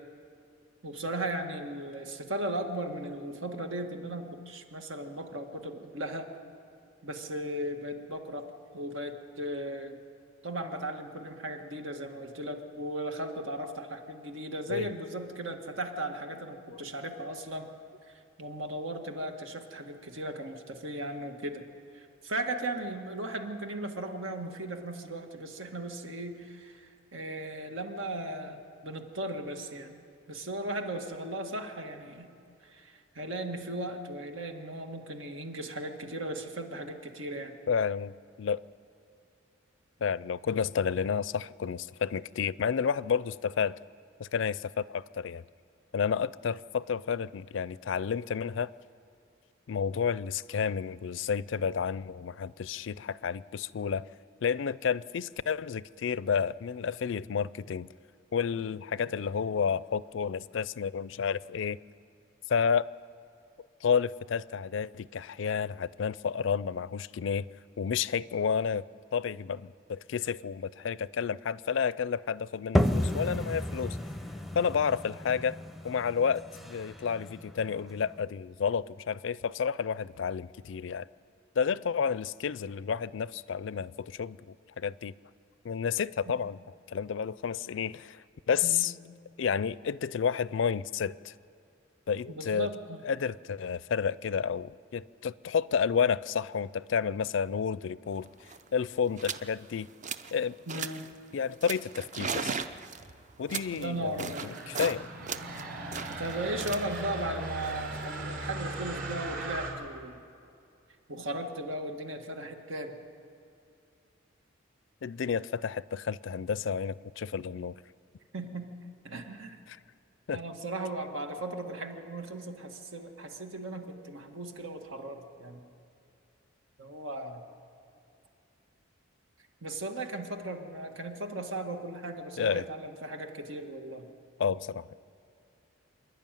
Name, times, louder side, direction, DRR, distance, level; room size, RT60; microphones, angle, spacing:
voice 1, 0.8-6.3 7.0-8.5 8.7-10.0 10.4-17.7 18.4-21.7 21.9-30.0 30.3-32.4 32.6-37.5 86.3-86.4 88.6-88.9 92.3-93.0 100.7-101.1 103.7-104.5 106.1-110.2 111.1-113.0 118.3-119.6 120.3-125.6 126.8-127.4 129.6-134.1, right 1 dB, 80° right, 5 dB, 1.8 m, -37 dB
voice 2, 37.7-38.1 38.4-38.6 40.0-43.8 44.2-45.4 45.9-48.7 49.7-54.0 54.4-57.9 58.3-61.8 62.5-62.9 63.8-67.5 67.8-68.8 69.1-74.0 74.5-75.6 75.8-81.1 81.6-85.1 85.6-86.6 86.9-88.9 89.4-91.3 92.1-92.7 93.0-98.3 98.7-99.9 100.3-100.6 101.3-102.6 103.4-105.1 115.0-117.8 119.7-119.8 120.3-120.4 132.4-132.6 134.4-134.9, left 6 dB, 65° left, 19 dB, 0.4 m, -30 dB
sound 1, 72.8-78.2, left 1 dB, ahead, 0.6 m, -32 dB
sound 2, 98.1-98.2 98.4-98.7 99.2-99.5 99.8-100.4 100.7-101.1 101.6-105.0 105.3-108.3, right 5 dB, 40° right, 0.6 m, -38 dB
sound 3, 104.3-109.7, right 2 dB, 55° right, 4.7 m, -38 dB
26.5 x 11.5 x 9.1 m, 2.5 s
head